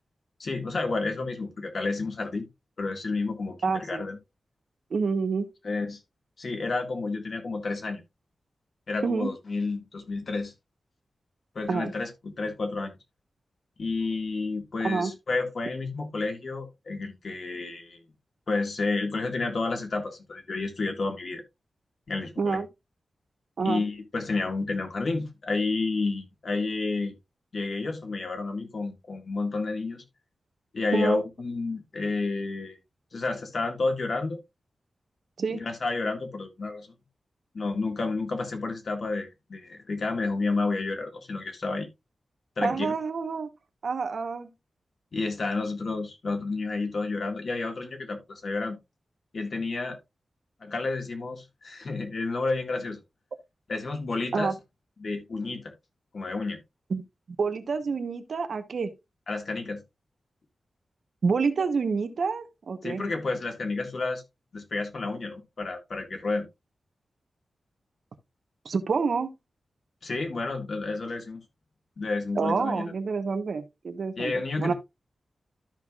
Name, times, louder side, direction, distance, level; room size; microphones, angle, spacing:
voice 1, 0.4-2.5 2.8-4.2 5.6-6.0 6.4-8.0 8.9-10.5 11.6-12.9 13.8-18.0 18.5-21.4 22.1-22.6 23.6-27.1 27.5-30.0 30.7-32.8 33.1-34.4 35.5-36.9 37.5-41.9 42.6-42.9 45.1-48.8 49.3-50.0 50.6-53.0 53.7-54.5 55.0-55.7 56.1-56.6 59.3-59.8 62.8-64.2 64.5-66.5 70.0-71.4 72.0-72.9 74.2-74.7, left 3 dB, 50° left, 1.8 m, -30 dB
voice 2, 3.6-4.0 4.9-5.5 9.0-9.3 11.7-11.9 14.8-15.1 22.4-22.7 23.6-23.8 30.9-31.2 35.4-35.6 42.6-43.5 43.8-44.5 54.3-54.5 56.9-57.0 57.4-58.9 61.2-63.0 68.6-69.3 72.4-74.7, right 5 dB, 60° right, 1.0 m, -28 dB
13.0 x 5.7 x 2.4 m
wide cardioid pair, 155°, 0 cm